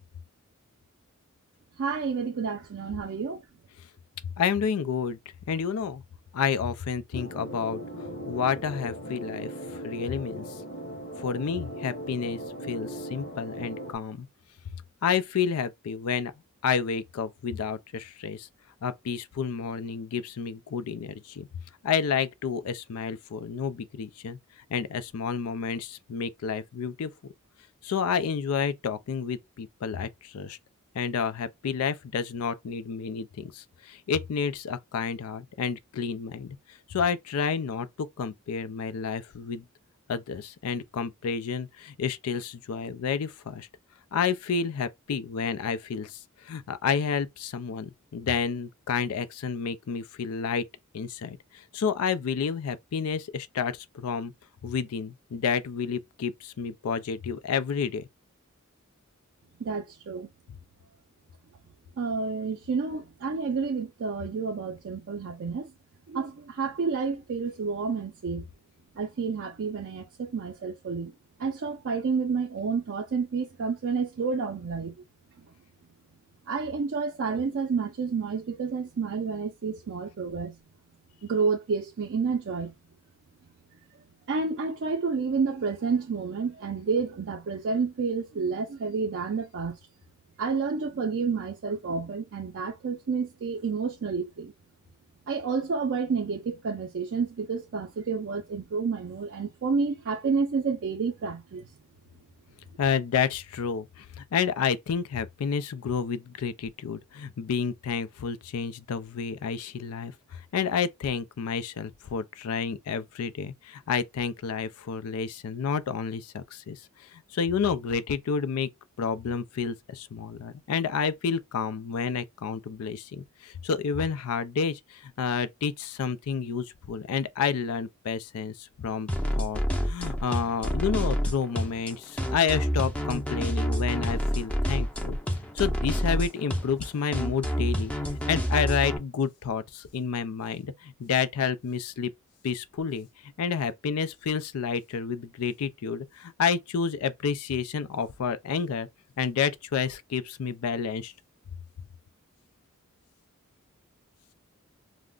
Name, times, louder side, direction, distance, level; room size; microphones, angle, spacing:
voice 1, 1.8-3.4 59.6-60.3 62.0-65.7 66.1-68.4 69.0-71.1 71.4-74.9 76.5-80.6 81.2-82.7 84.3-89.8 90.4-94.5 95.3-101.7, right 5 dB, 60° right, 0.4 m, -30 dB
voice 2, 4.4-5.2 5.5-6.0 6.3-7.8 8.3-9.5 9.8-10.4 11.2-14.3 15.0-16.3 16.6-18.5 18.8-21.5 21.8-24.4 24.7-27.1 27.8-30.6 30.9-36.6 36.9-39.6 40.1-43.7 44.1-46.2 46.4-50.7 50.9-51.4 51.7-54.3 54.6-58.1 102.8-116.8 117.1-118.7 119.0-135.2 135.6-137.9 138.3-142.1 142.4-143.1 143.4-148.9 149.2-151.1, left 6 dB, 90° left, 0.4 m, -30 dB
sound 1, 7.1-13.9, equal, 45° left, 0.8 m, -38 dB
sound 2, 129.1-139.0, equal, 5° left, 0.4 m, -28 dB
2.4 x 2.1 x 3.5 m
head